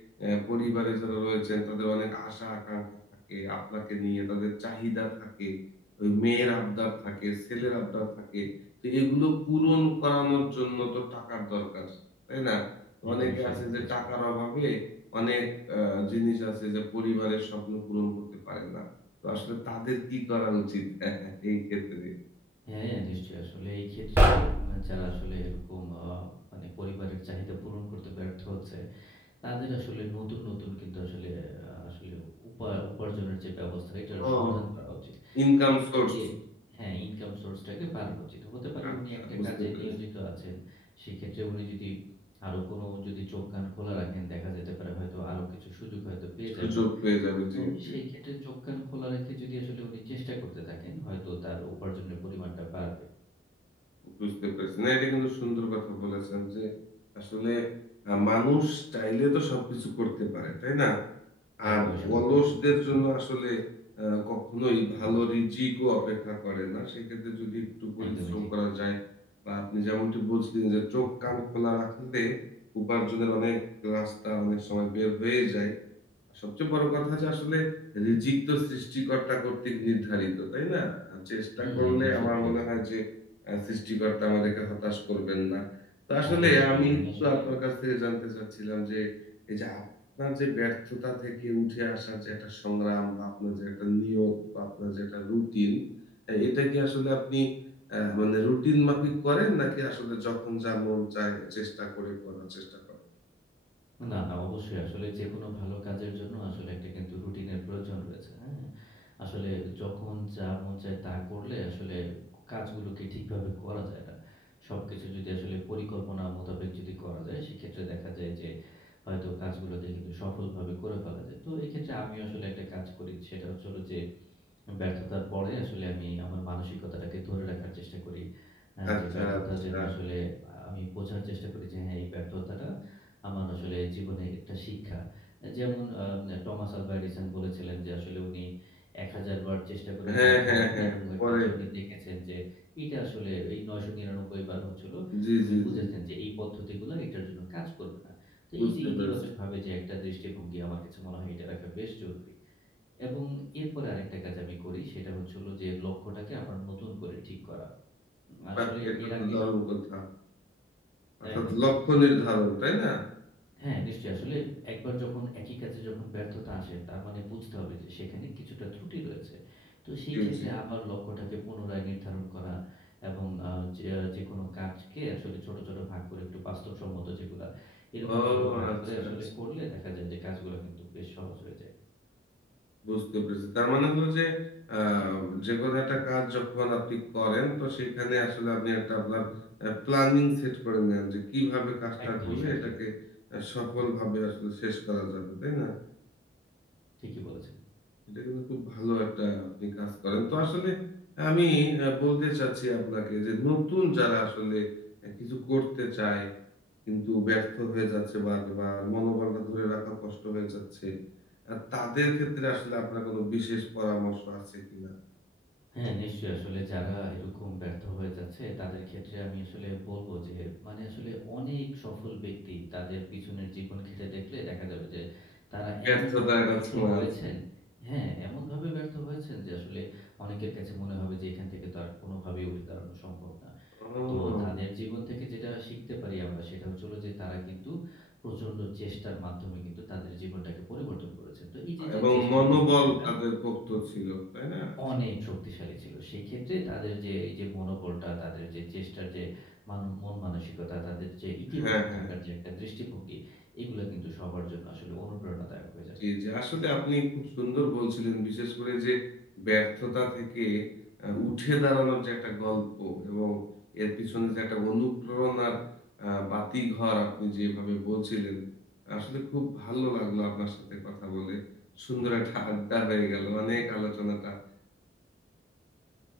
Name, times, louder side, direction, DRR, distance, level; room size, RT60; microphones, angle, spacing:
voice 1, 0.2-2.8 3.3-5.1 5.4-5.6 6.0-8.5 8.8-12.0 12.3-12.7 13.0-14.8 15.1-18.8 19.2-22.1 34.2-34.6 35.3-36.1 38.8-38.9 39.3-39.9 46.6-48.0 54.2-56.7 57.2-57.7 58.0-61.0 61.6-63.6 64.0-69.0 69.5-72.4 72.7-75.7 76.4-83.1 83.5-85.6 86.1-89.1 89.5-89.8 90.2-95.8 96.3-97.5 97.9-103.0 128.9-129.4 129.7-129.9 140.1-141.6 145.1-145.9 148.6-149.1 158.6-158.9 159.2-160.0 161.3-163.0 170.1-170.5 178.0-179.1 182.8-184.4 184.7-189.3 189.6-192.9 193.3-195.7 198.1-200.8 201.2-204.7 205.0-206.3 206.9-211.0 211.5-214.9 225.8-227.0 233.8-234.5 241.8-244.7 251.6-252.1 256.0-259.0 259.4-260.7 261.0-263.4 263.7-265.6 266.0-268.5 268.9-271.4 271.8-274.4, left 1 dB, 60° left, 0 dB, 0.5 m, -29 dB
voice 2, 13.0-14.1 22.7-35.4 35.7-36.3 36.7-42.0 42.4-46.9 47.5-53.0 61.6-62.4 68.0-68.5 81.6-82.8 86.2-87.5 104.0-112.2 112.5-124.0 124.7-141.2 141.4-152.3 153.0-157.7 158.3-159.4 161.2-161.6 163.6-181.7 192.0-192.7 197.0-197.6 215.7-227.4 227.8-233.8 234.1-243.1 244.8-256.0, equal, 20° left, -4 dB, 0.8 m, -38 dB
sound 1, 24.0-25.6, equal, 10° right, 0.3 m, -26 dB
2.5 x 2.1 x 3.4 m, 0.69 s
head